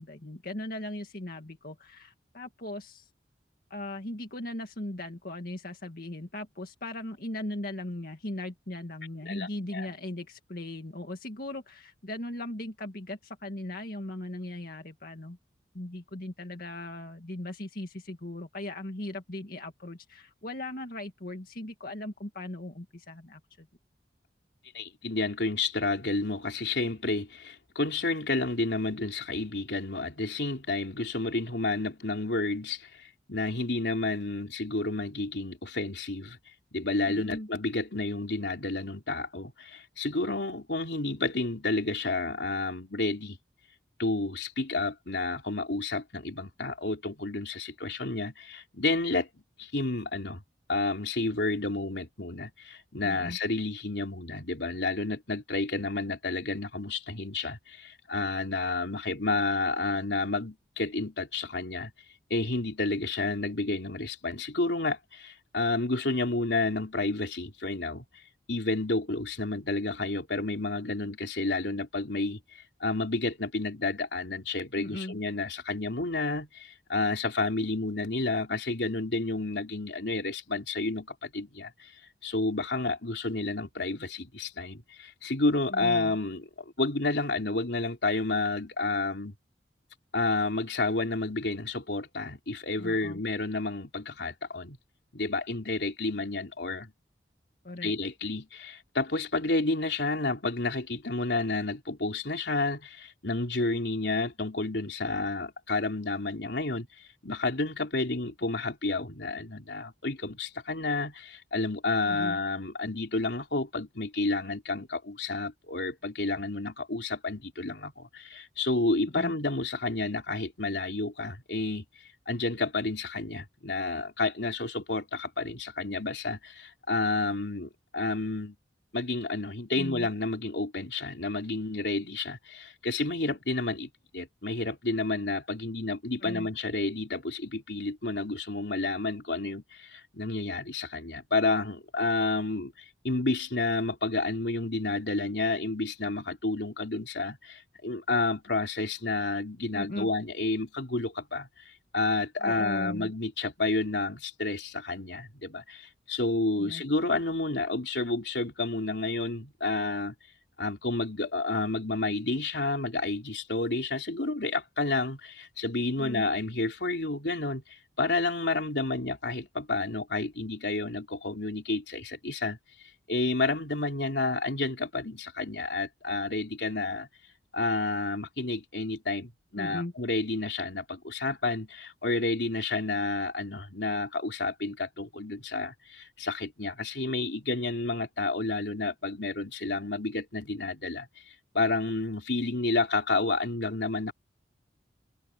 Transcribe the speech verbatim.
ganyan. Gano'n na lang yung sinabi ko. Tapos, ah, hindi ko na nasundan kung ano yung sasabihin. Tapos parang inano na lang niya, hinard niya lang niya, Na lang hindi din niya. niya in-explain. Oo, siguro gano'n lang din kabigat sa kanila yung mga nangyayari pa 'no. Hindi ko din talaga din masisisi siguro kaya ang hirap din i-approach. Wala ngang right words, hindi ko alam kung paano uumpisahan actually. Naiintindihan ko yung struggle mo kasi siyempre concern ka lang din naman dun sa kaibigan mo at the same time gusto mo rin humanap ng words na hindi naman siguro magiging offensive, 'di ba? Lalo na't Mm, mabigat na yung dinadala ng tao. Siguro kung hindi pa din talaga siya, um, ready to speak up na kumausap ng ibang tao tungkol dun sa sitwasyon niya, then let him ano, um, savor the moment muna na mm, sarilihin niya muna, 'di ba? Lalo na't nag-try ka naman na talaga na kamustahin siya, ah, na maki ma ah, na mag-get in touch sa kanya, eh, hindi talaga siya nagbigay ng response. Siguro nga, um, gusto niya muna ng privacy for now, even though close naman talaga kayo pero may mga gano'n kasi lalo na 'pag may ah, mabigat na pinagdadaanan siyempre gusto mm, niya na sa kanya muna, ah, sa family muna nila kasi gano'n din yung naging ano, eh, response sa'yo nung kapatid niya. So, baka nga gusto nila ng privacy this time. Siguro, mm, um, 'wag na lang ano, 'wag na lang tayo mag, um, ah, magsawa na magbigay ng suporta if ever oo, meron namang pagkakataon, 'di ba? Indirectly man 'yan or correct. directly. Tapos 'pag ready na siya na 'pag nakikita mo na na nagpo-post na siya ng journey niya tungkol dun sa karamdaman niya ngayon, baka dun ka puwedeng pumahapyaw na ano na, "Uy, kamusta ka na? Alam mo, Mm, um, andito lang ako 'pag may kailangan kang kausap or 'pag kailangan mo ng kausap, andito lang ako." So, mm, iparamdam mo sa kanya na kahit malayo ka, eh, andiyan ka pa rin sa kanya na ka na susuporta ka pa rin sa kanya basta um, um, maging ano, hintayin mo hmm, lang na maging open siya, na maging ready siya. Kasi mahirap din naman ipilit, mahirap din naman na 'pag hindi na hindi pa correct. naman siya ready tapos ipipilit mo na gusto mong malaman kung ano yung nangyayari sa kanya. Parang, um, imbes na mapagaan mo yung dinadala niya, imbes na makatulong ka dun sa, im ah, process na Mm, ginagawa niya, eh, makagulo ka pa at, ah, oo, mag-meet siya pa yun ng stress sa kanya, 'di ba? So, correct. siguro ano muna, observe-observe ka muna ngayon, ah, um, kung mag ah, magma-My Day siya, mag-I G story siya, siguro react ka lang, sabihin mo Hmm, na, "I'm here for you," gano'n. Para lang maramdaman niya kahit papaano, kahit hindi kayo nagko-communicate sa isa't isa, eh, maramdaman niya na andiyan ka pa rin sa kanya at, ah, ready ka na, ah, makinig anytime na mm, kung ready na siya na pag-usapan or ready na siya na ano, na kausapin ka tungkol dun sa sakit niya. Kasi may ganyan mga tao lalo na 'pag meron silang mabigat na dinadala, parang feeling nila kakaawaan lang naman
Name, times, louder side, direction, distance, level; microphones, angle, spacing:
voice 1, 0.0-3.1 3.7-15.4 15.7-23.7 37.1-37.5 53.0-53.4 74.8-75.2 85.7-86.2 92.8-93.2 97.6-97.9 112.1-112.4 119.1-119.3 129.7-130.1 136.2-136.5 149.7-150.1 152.4-153.1 156.6-156.8 166.0-166.2 179.6-179.9, left 1 dB, 55° left, 2.1 m, -38 dB
voice 2, 9.2-9.9 24.7-36.4 36.7-43.4 44.0-50.4 50.7-61.9 62.3-68.0 68.5-81.9 82.2-86.5 86.8-89.3 90.1-94.8 95.1-96.9 97.8-106.9 107.2-121.8 122.3-128.5 128.9-160.1 160.6-172.6 173.1-177.1 177.5-194.1, left 3 dB, 80° left, 3.3 m, -30 dB
head